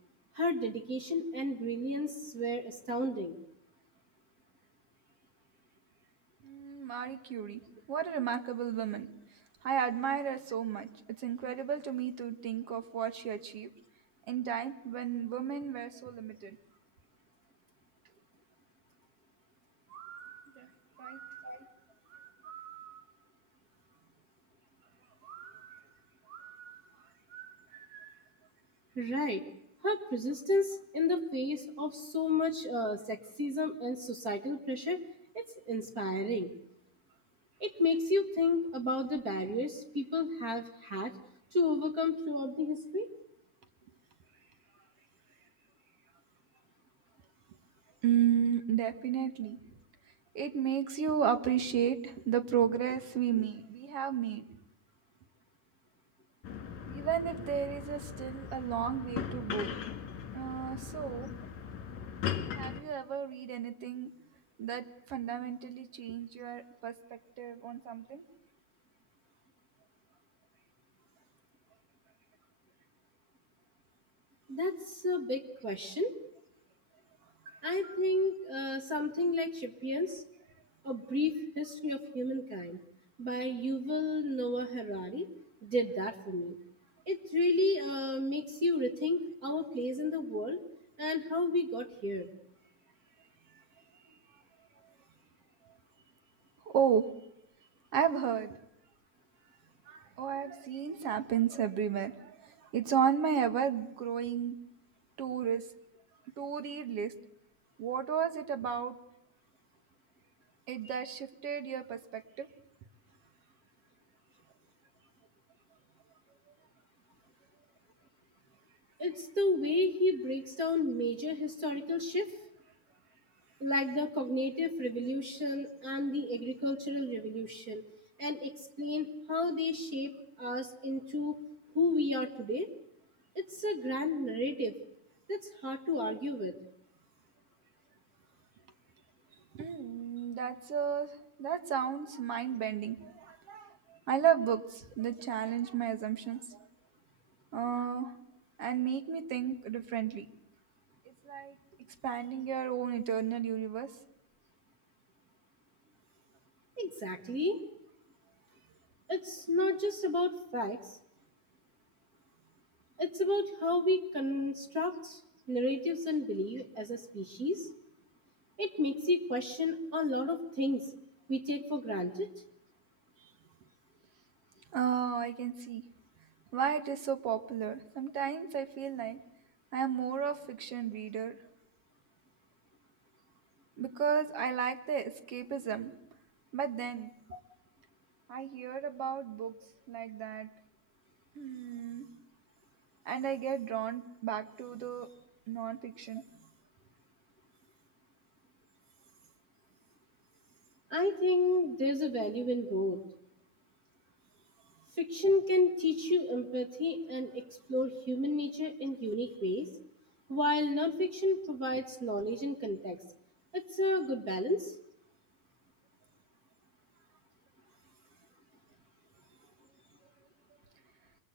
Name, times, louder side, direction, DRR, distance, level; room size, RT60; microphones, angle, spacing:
voice 1, 0.3-3.4 21.4-21.6 28.9-29.4 29.8-35.0 35.3-36.5 37.6-41.1 41.5-43.1 74.5-76.1 77.6-80.2 80.8-82.8 83.2-85.3 85.6-86.6 87.1-90.6 91.0-92.3 119.0-122.3 123.6-127.8 128.2-130.1 130.4-131.4 131.7-132.7 133.3-134.7 135.3-136.5 156.8-157.6 159.1-161.0 163.0-165.2 165.5-167.7 168.6-170.9 171.3-172.3 187.3-187.4 200.9-203.0 204.9-207.4 207.7-209.7 210.3-213.0 213.5-214.7, left 2 dB, 35° right, 5 dB, 1.5 m, -32 dB
voice 2, 6.4-7.6 7.9-9.1 9.6-10.9 11.2-13.7 14.3-16.6 20.6-20.7 21.0-21.2 48.0-49.6 50.4-54.4 56.9-59.8 60.3-61.3 62.5-64.1 64.6-68.2 77.5-78.0 96.7-97.1 97.9-98.6 99.9-104.6 105.2-105.6 106.4-107.1 107.8-109.0 110.7-112.5 139.5-141.1 141.4-146.4 147.5-148.1 148.6-150.3 151.3-151.5 152.0-153.9 174.7-175.8 176.5-179.2 179.7-181.4 183.8-185.9 186.5-187.1 188.3-189.5 189.9-190.5 191.4-192.1 193.1-195.1 195.5-196.2, right 8 dB, 55° right, 9 dB, 1.9 m, -33 dB
sound 1, 19.9-23.2 25.2-28.3, right 9 dB, 85° right, 3.8 m, -50 dB
sound 2, 56.4-62.8, left 8 dB, 55° left, 2.8 m, -39 dB
28.5 x 22.5 x 8.1 m, 0.82 s
omnidirectional pair, 4.3 m